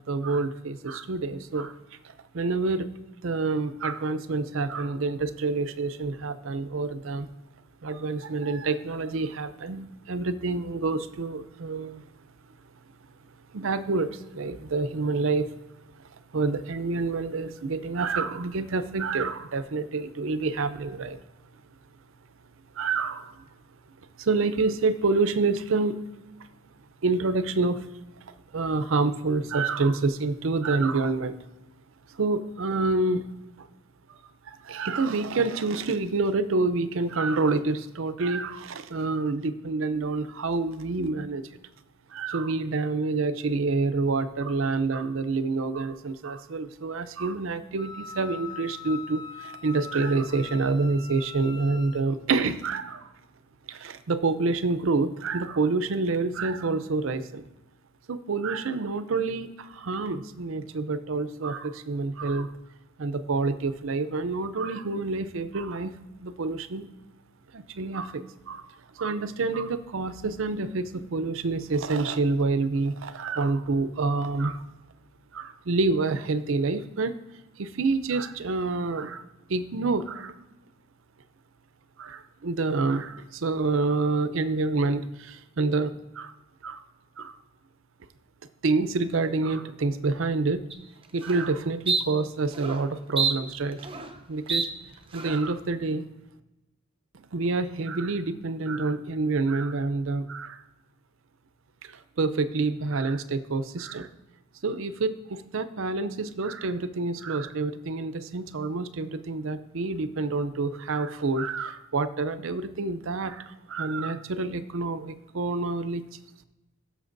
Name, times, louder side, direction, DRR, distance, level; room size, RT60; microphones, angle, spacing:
voice 1, 0.1-1.8 2.0-2.9 3.2-7.3 7.8-12.0 13.5-15.5 16.3-21.2 22.8-23.4 24.2-26.1 27.0-27.9 28.3-31.4 32.1-33.2 33.6-33.7 34.5-41.5 42.1-53.1 53.7-57.5 58.1-62.5 63.0-66.9 67.5-68.6 69.0-74.6 75.3-77.1 77.6-79.2 79.5-80.4 82.0-86.3 86.6-86.8 87.2-87.4 88.6-90.6 91.1-93.8 94.3-94.7 95.1-96.0 97.3-100.6 101.8-104.1 104.6-116.0, right 3 dB, 65° right, 12 dB, 0.6 m, -27 dB
Wind instrument woodwind instrument, 47.8-52.1, left 5 dB, 20° left, 0.5 m, -42 dB
sound 1, 90.7-90.8 91.2-91.5 91.9-92.0 92.5-92.8 93.2-94.2 94.5-94.7 95.1-95.5, right 5 dB, 25° right, 0.6 m, -28 dB
17.0 x 6.5 x 2.6 m, 1.1 s
head